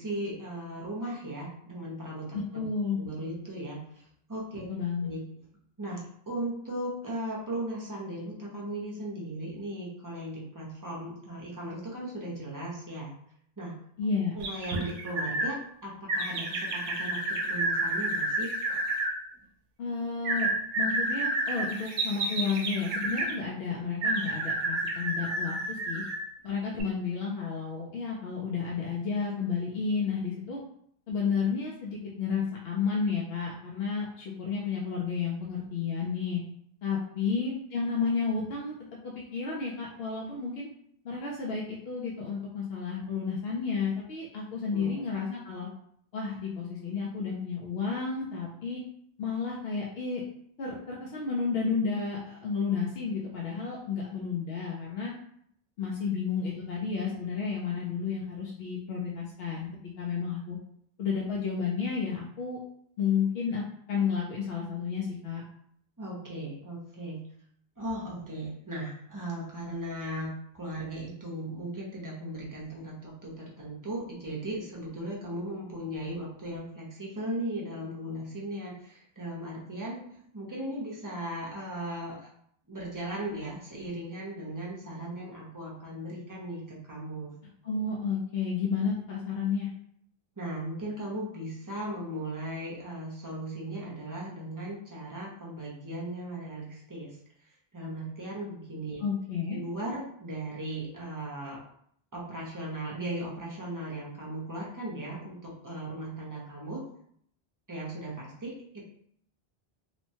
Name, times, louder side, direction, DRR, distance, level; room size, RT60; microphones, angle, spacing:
voice 1, 0.0-2.7 2.9-4.7 5.0-5.3 5.8-13.1 13.6-13.8 14.3-15.6 15.8-17.2 17.5-18.5 23.7-23.8 44.7-45.0 66.0-67.2 67.8-82.3 82.7-87.4 90.4-99.0 99.5-101.6 102.1-106.8 107.7-108.8, right 1 dB, 25° right, -5 dB, 0.6 m, -37 dB
voice 2, 2.3-3.0 4.7-5.1 14.0-14.3 19.8-26.0 26.4-30.6 31.1-36.4 36.8-38.7 39.0-40.7 41.0-45.7 46.1-48.8 49.2-50.2 50.6-55.1 55.8-59.7 60.0-60.6 61.0-62.6 63.0-65.4 87.6-89.7 99.0-99.6, left 5 dB, 75° left, -4 dB, 0.8 m, -31 dB
sound 1, 14.4-15.5 16.1-19.1 20.2-23.3 24.0-26.3 26.7-26.8, right 2 dB, 85° right, 0.8 m, -30 dB
3.0 x 2.1 x 2.7 m, 0.67 s
omnidirectional pair, 1.0 m